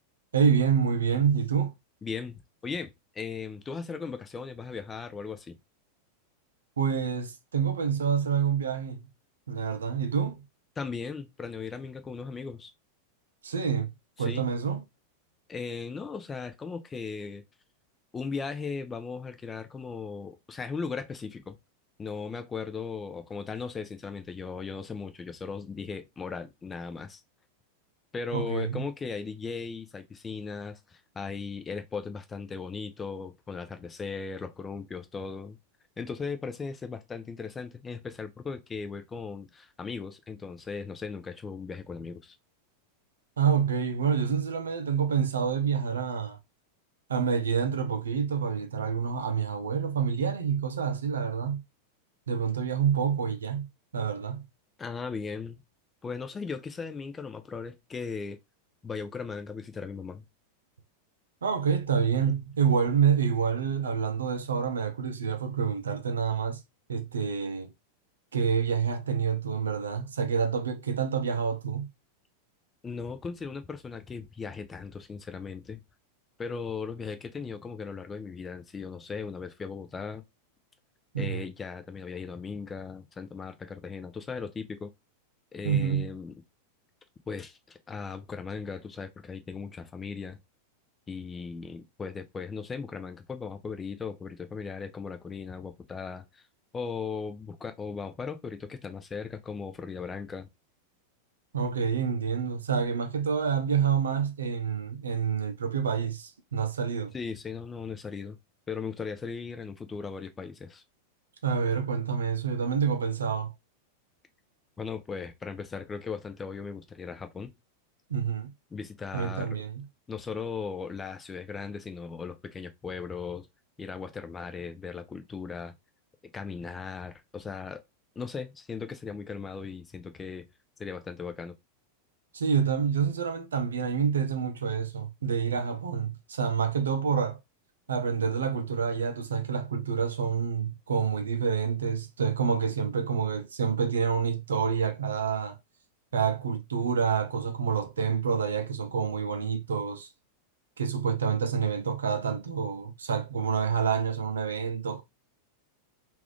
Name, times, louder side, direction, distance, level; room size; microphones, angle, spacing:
voice 1, 0.3-1.7 6.8-9.1 9.5-10.4 13.4-13.9 14.2-14.8 28.3-28.9 43.4-46.4 47.1-51.6 52.3-53.7 53.9-54.4 61.4-66.6 66.9-67.7 68.3-71.9 81.1-81.4 85.6-86.1 101.5-107.1 111.4-113.5 118.1-118.5 119.1-119.8 132.3-137.4 137.9-145.6 146.1-150.1 150.8-155.0, right 7 dB, 70° right, 0.5 m, -27 dB
voice 2, 2.0-5.5 10.8-12.7 14.2-14.4 15.5-17.4 18.1-21.6 22.0-27.2 28.1-35.6 36.0-42.3 54.8-55.6 56.0-58.4 58.8-60.2 72.8-75.8 76.4-80.2 81.2-84.9 85.5-86.3 87.3-90.4 91.1-96.4 96.7-100.5 107.1-108.4 108.7-110.8 114.8-117.5 118.7-119.5 120.1-123.5 123.8-125.7 126.3-127.8 128.2-130.5 130.8-131.5, left 5 dB, 15° left, 0.6 m, -37 dB
3.5 x 2.5 x 3.4 m
figure-of-eight pair, 90°, 0 cm